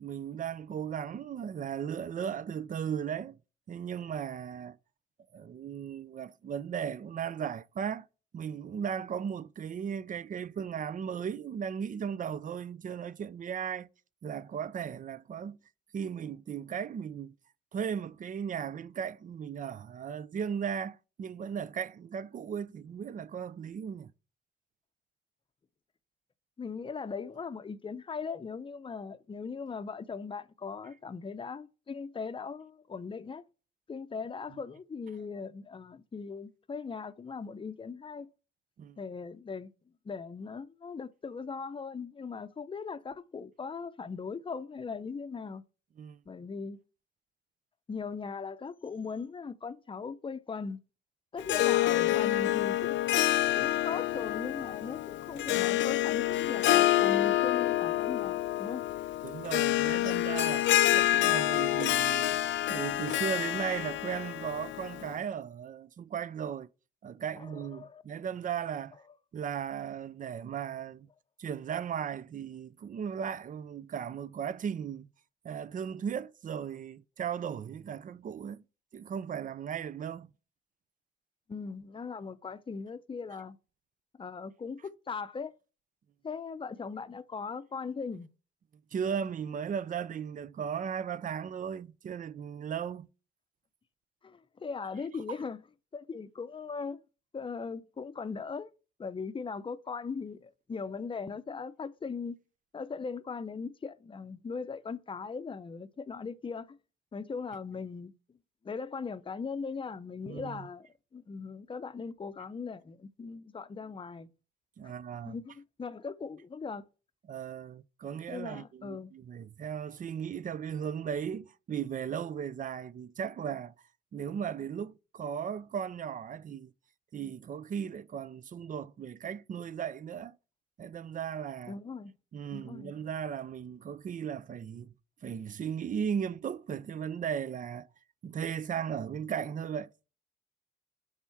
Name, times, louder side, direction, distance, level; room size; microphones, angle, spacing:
voice 1, 0.0-3.4 3.7-4.8 5.3-8.1 8.3-13.9 14.2-15.6 15.9-17.3 17.7-24.1 38.8-39.0 46.0-46.2 59.2-62.4 62.7-66.7 67.0-69.0 69.3-71.1 71.4-75.1 75.4-78.6 78.9-80.3 88.9-93.1 110.3-110.7 114.8-115.4 117.3-123.7 124.1-126.7 127.1-130.4 130.8-131.7 132.3-134.9 135.2-137.9 138.2-139.9, right 8 dB, 40° right, 0.5 m, -36 dB
voice 2, 26.6-33.4 33.9-38.3 39.0-39.7 40.0-45.6 46.3-46.8 47.9-50.8 51.3-53.2 53.5-58.8 67.4-68.0 81.5-83.6 84.2-85.5 86.2-88.3 94.2-95.6 95.9-97.0 97.3-98.7 99.0-102.4 102.7-106.8 107.1-108.1 108.6-110.9 111.1-114.3 114.8-114.9 115.2-116.8 118.3-119.1 131.7-132.1 132.5-132.9, left 5 dB, 25° left, 0.7 m, -39 dB
Harp, 51.4-65.1, left 14 dB, 70° left, 0.5 m, -27 dB
10.5 x 3.6 x 5.7 m
cardioid pair, 90°, 20 cm